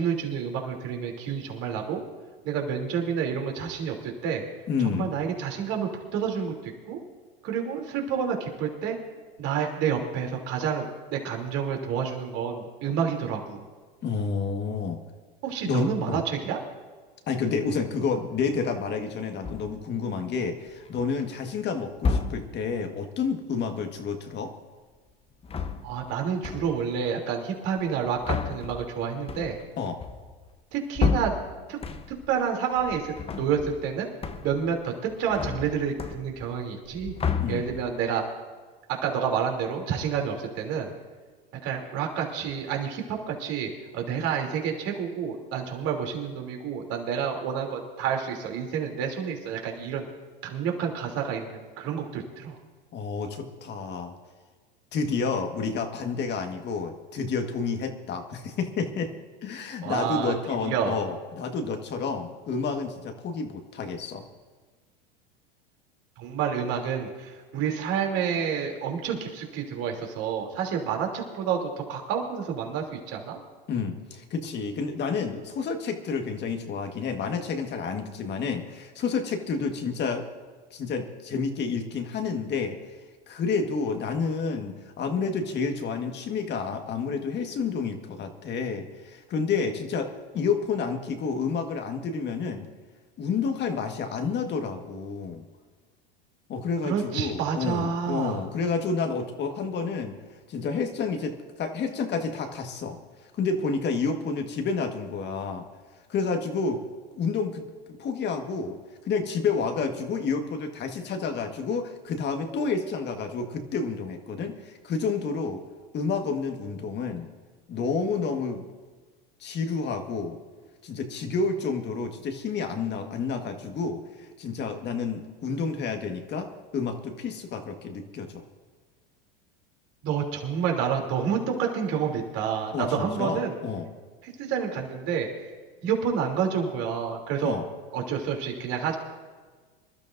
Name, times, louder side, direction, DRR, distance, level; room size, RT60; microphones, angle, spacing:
voice 1, 0.0-2.0 2.4-4.4 4.9-7.0 7.4-9.0 9.4-13.6 15.4-16.6 25.8-29.6 30.7-31.3 31.7-31.8 32.1-34.1 34.4-37.1 37.5-38.2 39.0-40.9 41.6-50.0 50.4-52.6 59.8-60.3 60.6-60.9 66.2-73.4 96.8-98.4 130.0-133.5 134.2-135.5 135.8-137.6 137.9-139.0, right 7 dB, 55° right, 1 dB, 3.1 m, -29 dB
voice 2, 4.7-5.1 14.0-15.0 15.6-16.2 17.3-24.5 29.8-30.0 37.4-37.6 52.9-54.1 54.9-59.1 59.4-64.2 73.7-80.3 80.7-82.8 83.3-92.7 93.2-95.4 96.5-100.2 100.5-103.0 103.3-105.6 106.1-106.8 107.2-108.8 109.0-115.6 115.9-117.3 117.7-118.6 119.4-120.4 120.8-128.4 132.7-133.9 137.4-137.6, left 5 dB, 35° left, 5 dB, 1.6 m, -30 dB
sound 1, 19.4-19.9 20.7-21.2 22.0-22.7 25.3-26.2 26.4-27.0 27.8-32.4 32.7-33.9 34.2-34.7 35.0-36.6 36.9-38.0, left 5 dB, 20° left, 0.9 m, -31 dB
25.5 x 12.5 x 2.6 m, 1.4 s
hypercardioid pair, 100°, 29 cm